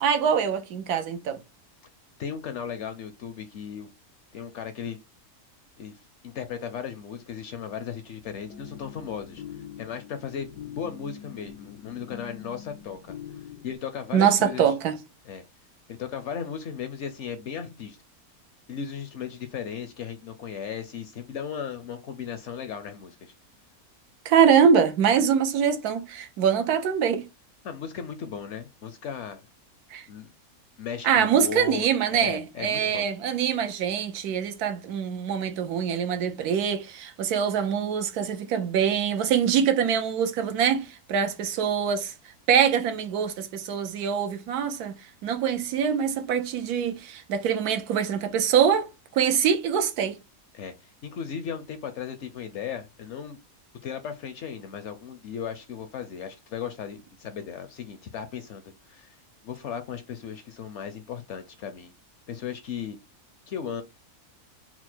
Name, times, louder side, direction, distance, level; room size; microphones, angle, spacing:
voice 1, 0.0-1.4 14.1-15.0 24.2-27.2 29.9-30.0 31.0-42.1 42.5-44.9 45.2-48.9 49.2-50.2, right 7 dB, 85° right, 1.2 m, -24 dB
voice 2, 2.2-3.9 4.3-5.0 5.8-6.0 6.2-9.4 9.8-14.7 15.2-15.4 15.9-18.0 18.7-23.3 27.6-29.4 30.1-30.3 30.8-33.1 50.5-53.4 53.8-59.1 59.4-61.9 62.3-63.0 63.5-63.8, left 7 dB, 65° left, 0.7 m, -36 dB
sound 1, 8.1-13.8, left 9 dB, 85° left, 1.1 m, -43 dB
4.4 x 2.1 x 4.3 m
omnidirectional pair, 1.6 m